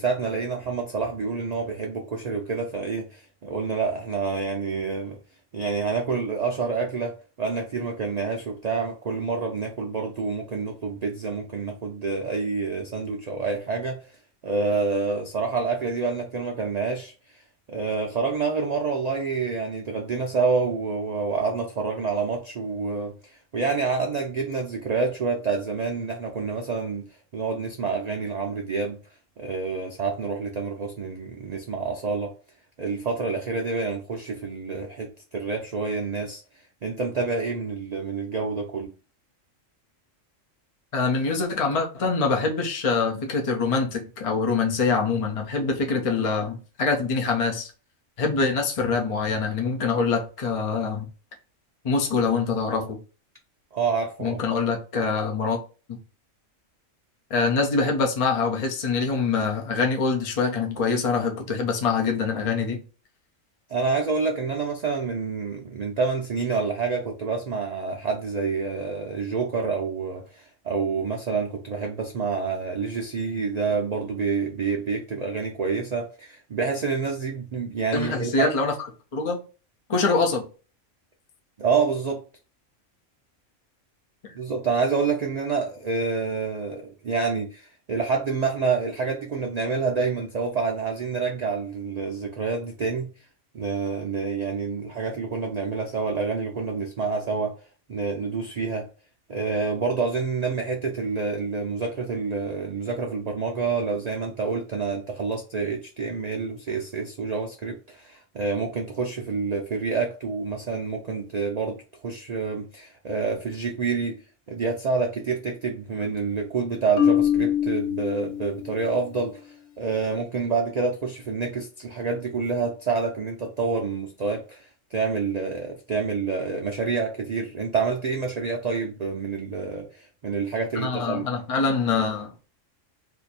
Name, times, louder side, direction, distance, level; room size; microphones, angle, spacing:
voice 1, 0.0-5.2 5.5-14.2 14.4-17.4 17.7-29.0 29.4-32.3 32.8-38.9 53.7-54.4 63.7-78.5 81.6-82.2 84.3-93.1 93.5-97.6 97.9-98.9 99.3-114.2 114.5-131.2, right 4 dB, 85° right, 0.3 m, -28 dB
voice 2, 40.9-47.7 48.2-51.1 51.8-53.0 54.2-55.6 55.9-56.0 57.3-62.8 77.9-78.7 79.1-79.4 79.9-80.4 84.2-84.3 130.8-132.3, left 4 dB, 50° left, 0.4 m, -24 dB
Marimba xylophone, 117.0-119.0, left 9 dB, 75° left, 0.9 m, -24 dB
2.6 x 2.5 x 4.1 m
omnidirectional pair, 1.3 m